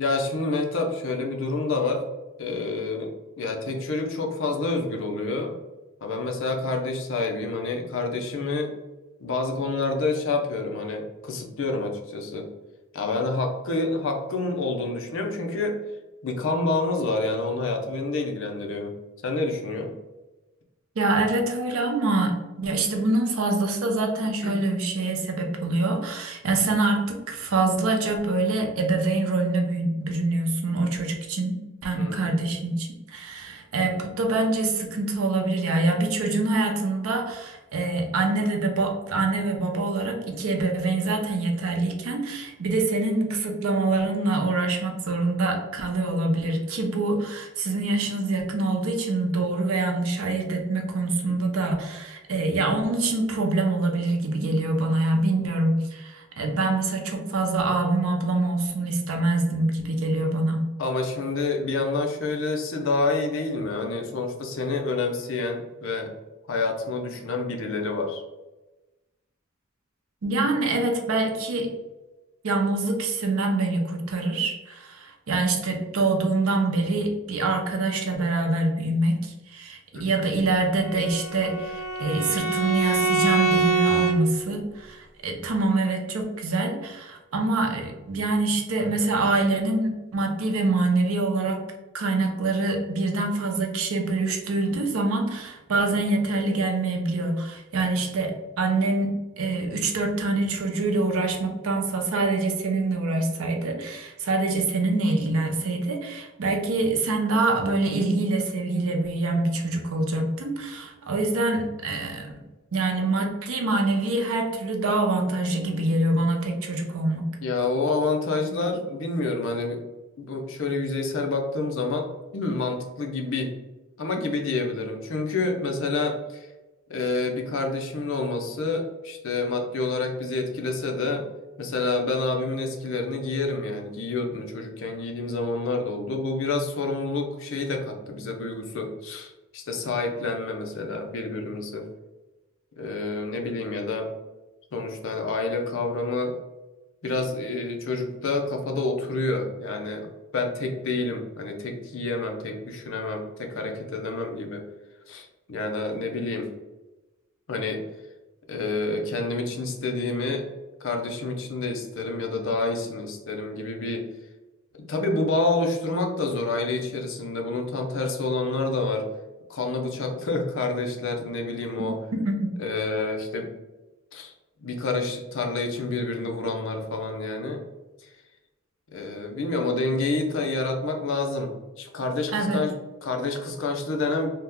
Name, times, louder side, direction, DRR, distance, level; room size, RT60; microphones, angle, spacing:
voice 1, 0.0-2.0 2.4-3.1 3.4-5.6 6.0-8.7 9.2-12.5 12.9-15.8 16.2-18.9 19.2-19.9 24.4-24.6 31.9-32.2 60.8-66.1 66.5-68.2 79.9-80.0 117.4-119.9 120.2-122.1 122.3-123.5 124.0-126.4 126.9-131.2 131.6-141.9 142.8-144.1 144.7-146.3 147.0-154.6 155.1-156.5 157.5-157.8 158.5-160.4 160.8-164.0 164.9-169.1 169.5-172.0 172.6-173.5 174.1-174.3 174.6-177.6 178.9-182.7 183.0-184.3, left 3 dB, 65° left, 4 dB, 0.5 m, -28 dB
voice 2, 21.0-60.7 70.2-71.7 72.4-91.6 91.9-112.3 112.7-117.3 172.1-172.5 182.3-182.6, right 2 dB, 90° right, 3 dB, 0.6 m, -25 dB
Bowed string instrument, 80.6-84.2, right 3 dB, 15° right, 0.5 m, -25 dB
2.8 x 2.1 x 3.5 m, 1.1 s
head